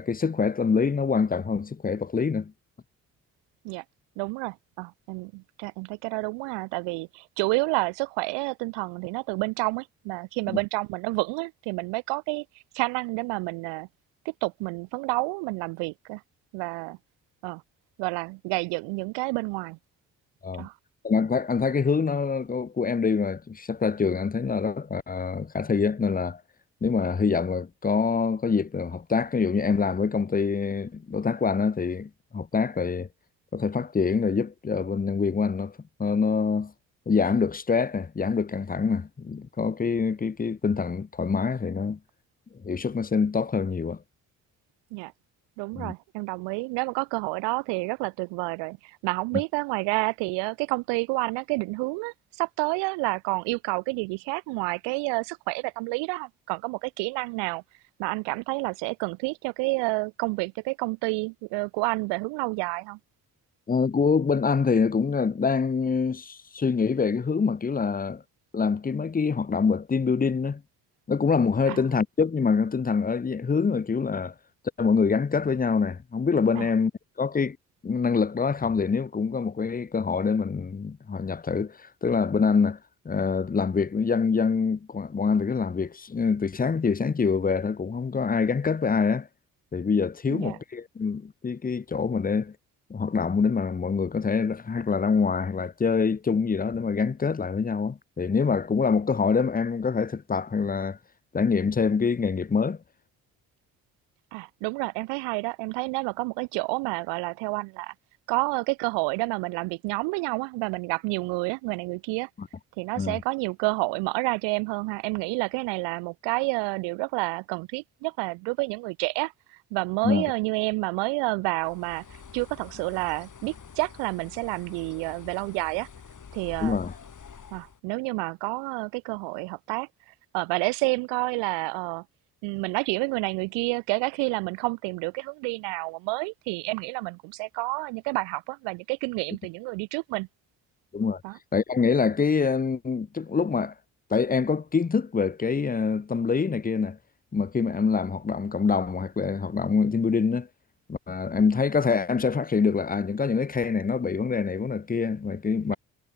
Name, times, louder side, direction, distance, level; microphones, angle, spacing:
voice 1, 0.0-2.5 10.5-10.6 20.4-20.7 21.0-26.4 26.8-33.1 33.5-35.7 36.0-36.7 37.1-42.0 42.6-44.0 45.8-45.9 63.7-68.2 68.5-70.6 71.1-74.3 74.8-76.9 77.2-77.6 77.8-82.8 83.0-89.3 89.7-92.5 92.9-101.0 101.3-102.8 112.4-112.5 113.0-113.2 120.0-120.3 126.6-126.9 140.9-141.2 141.5-143.7 144.1-147.0 147.3-150.5 150.9-155.8, left 5 dB, 20° left, 0.8 m, -25 dB
voice 2, 4.2-12.4 12.7-13.9 14.2-16.2 16.5-17.0 17.4-17.6 18.0-19.8 20.6-20.7 44.9-45.1 45.6-57.6 58.0-63.0 71.7-71.8 76.5-76.7 90.3-90.6 104.3-107.9 108.3-112.3 112.8-119.3 119.7-125.9 126.3-126.8 127.5-129.9 130.3-132.0 132.4-140.3 141.2-141.4, right 28 dB, 75° right, 0.7 m, -29 dB
Bird, 121.6-127.8, left 6 dB, 45° left, 5.9 m, -47 dB
hypercardioid pair, 50°, 44 cm